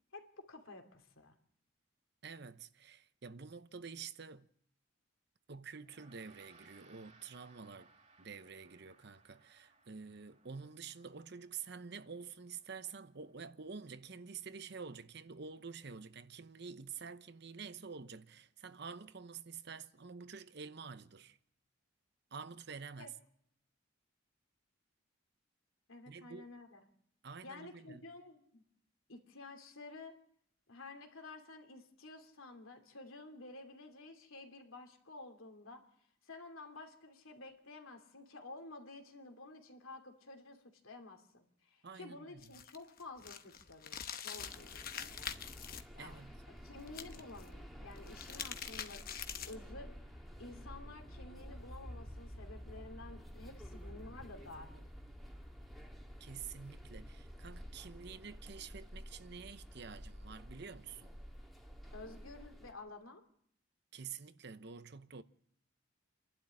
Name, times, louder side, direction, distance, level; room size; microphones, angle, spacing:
voice 1, 0.1-1.3 23.0-23.1 25.9-26.8 27.4-28.6 29.1-30.2 30.7-35.8 36.2-45.5 45.9-46.2 46.6-49.0 49.4-49.9 50.4-54.8 61.9-63.2, left 2 dB, 80° left, 2.9 m, -52 dB
voice 2, 2.2-4.5 5.5-7.9 8.2-21.4 22.3-23.1 26.1-26.5 27.2-28.1 41.8-42.5 46.0-46.4 56.2-61.1 63.9-65.2, right 5 dB, 55° right, 0.8 m, -48 dB
Gong, 5.8-15.5, right 3 dB, 35° right, 2.0 m, -67 dB
sound 1, 42.4-45.8 46.9-47.4 47.9-49.7, left 8 dB, 45° left, 1.0 m, -44 dB
sound 2, 44.4-62.7, equal, ahead, 1.7 m, -51 dB
29.5 x 12.0 x 8.7 m
head